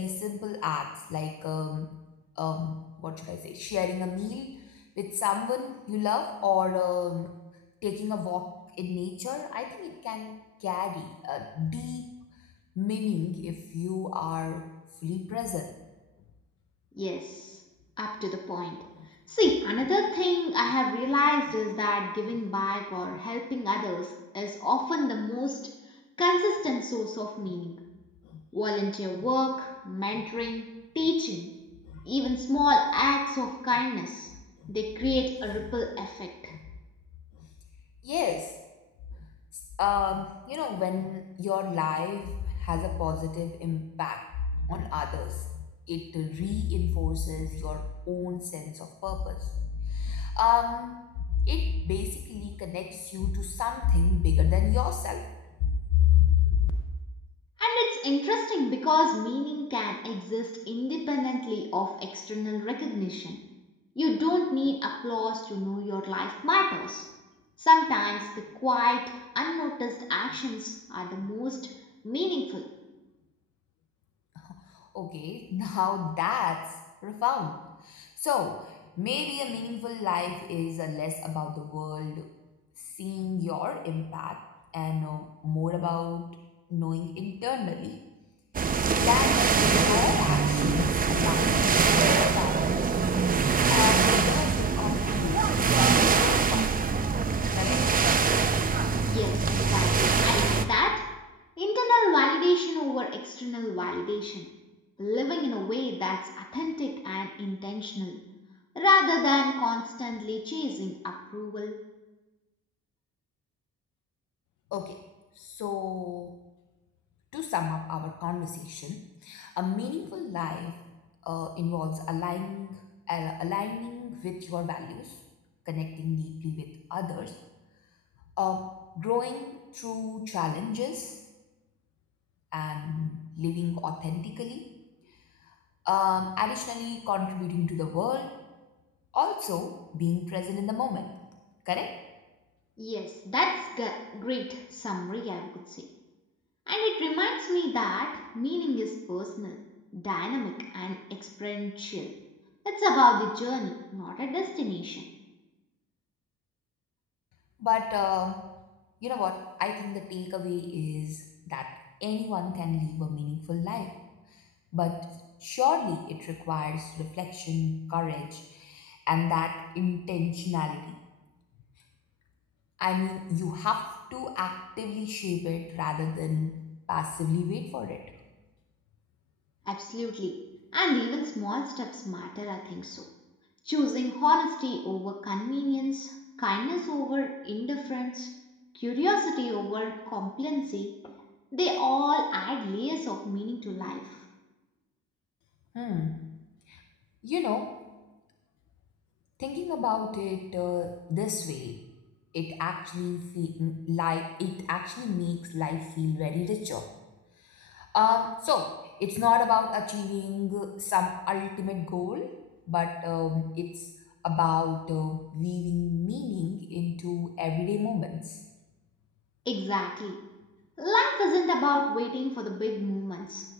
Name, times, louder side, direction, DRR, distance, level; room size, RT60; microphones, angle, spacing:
voice 1, 0.0-2.0 2.4-7.3 7.8-8.5 8.8-12.1 12.8-14.6 15.0-15.7 28.2-28.4 31.9-32.0 34.6-34.7 36.5-36.6 38.0-38.5 39.8-44.3 44.6-45.4 45.9-51.0 51.4-55.3 55.6-56.7 74.4-76.8 77.0-77.6 77.8-82.3 82.8-84.4 84.7-86.3 86.7-88.0 89.0-93.0 93.7-96.7 97.5-97.9 114.7-115.0 115.4-116.4 117.3-120.7 121.2-122.8 123.1-125.2 125.7-127.4 128.4-131.2 132.5-134.7 135.1-135.2 135.8-138.4 139.1-141.1 141.7-142.0 157.6-158.4 159.0-161.7 162.0-163.9 164.3-164.5 164.7-165.1 165.4-170.9 172.8-178.0 195.7-196.3 196.7-196.8 197.2-197.7 199.4-201.8 202.3-206.9 207.4-212.3 212.7-213.9 214.2-218.4, left 9 dB, 80° left, 7 dB, 0.6 m, -30 dB
voice 2, 16.9-17.6 18.0-18.8 19.3-25.6 25.9-27.7 28.5-30.7 30.9-31.5 32.1-34.3 34.7-36.5 57.6-63.4 64.0-67.1 67.6-68.3 68.6-71.7 72.0-72.6 99.0-101.1 101.6-104.5 105.0-108.2 108.7-111.8 142.8-145.9 146.7-149.6 149.9-151.0 151.4-152.1 152.6-155.0 179.7-180.3 180.7-183.0 183.7-188.3 188.7-190.9 191.5-194.2 219.5-220.1 220.8-223.5, left 2 dB, 15° left, 2 dB, 0.9 m, -28 dB
sound 1, 88.5-100.6, right 5 dB, 30° right, 0.6 m, -24 dB
16.5 x 9.6 x 2.3 m, 1.1 s
cardioid pair, 90°, 30 cm